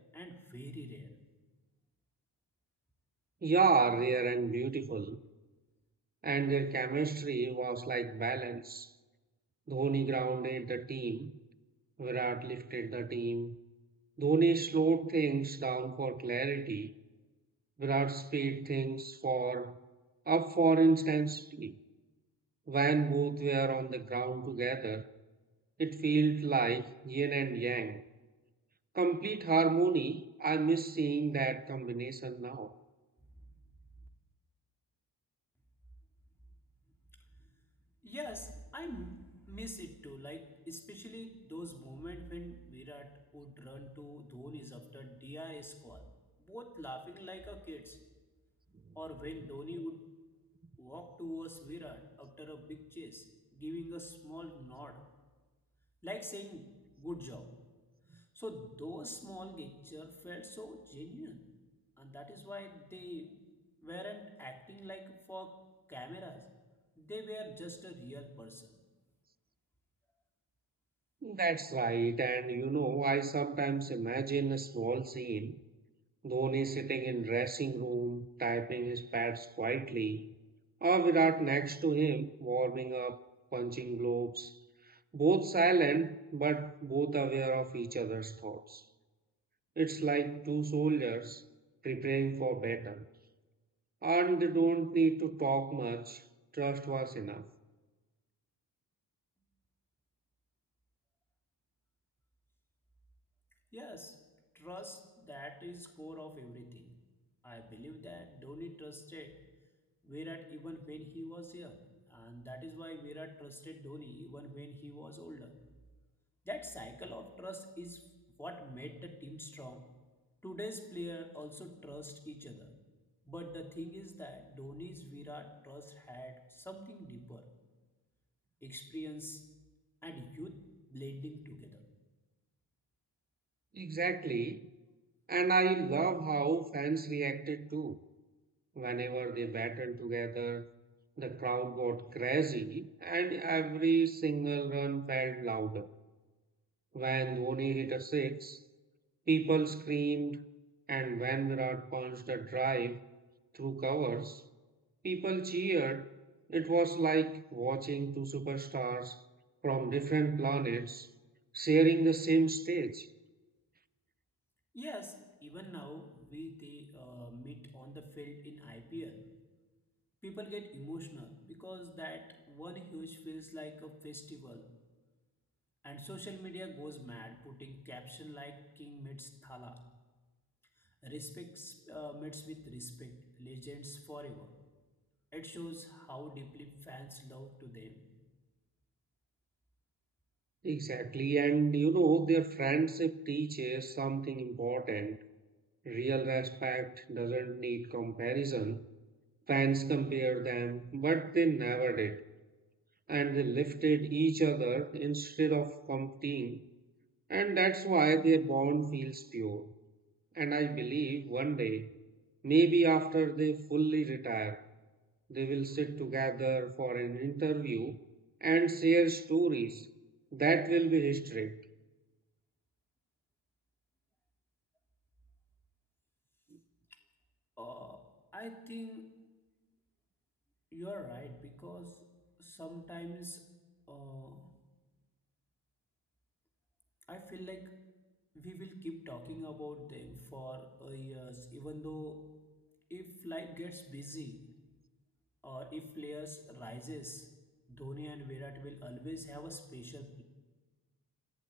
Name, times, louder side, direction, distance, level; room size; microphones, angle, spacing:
voice 1, 0.1-1.1 33.6-33.7 38.0-46.0 46.4-48.0 48.9-50.0 50.8-53.2 53.5-55.0 56.0-56.7 57.0-57.5 58.1-61.5 62.0-63.4 63.8-65.5 65.9-66.5 67.0-68.8 103.7-104.2 104.5-107.0 107.4-109.4 110.0-111.8 112.1-115.5 116.4-118.0 118.4-119.8 120.4-122.7 123.2-127.4 128.6-129.4 130.0-130.6 130.9-131.8 164.7-165.1 165.4-169.2 170.2-174.7 175.8-179.8 180.8-184.5 185.3-188.1 226.9-227.0 227.6-228.0 228.3-229.1 230.7-232.0 232.4-233.4 233.9-234.5 237.1-237.6 238.3-242.2 242.9-244.4 245.4-247.3 247.7-250.2, equal, 5° left, 3.2 m, -46 dB
voice 2, 3.4-5.2 6.2-8.9 9.7-11.3 12.0-13.6 14.2-16.9 17.8-19.8 20.3-21.7 22.7-25.0 25.8-28.0 28.9-32.7 71.2-75.5 76.2-80.3 80.8-83.2 83.5-84.6 85.1-88.8 89.8-91.4 91.8-93.1 94.0-96.2 96.5-97.5 133.7-134.6 135.3-138.0 138.8-140.6 141.2-145.9 146.9-148.6 149.3-150.4 150.9-153.0 153.6-154.4 155.0-156.1 156.5-159.2 159.6-161.1 161.5-163.1 190.6-195.2 195.9-198.8 199.5-202.2 203.1-206.6 207.3-209.7 210.3-211.9 212.4-214.6 215.3-218.0 218.4-219.9 220.3-221.6, right 4 dB, 25° right, 0.7 m, -31 dB
25.0 x 16.0 x 9.7 m
wide cardioid pair, 160°, 40 cm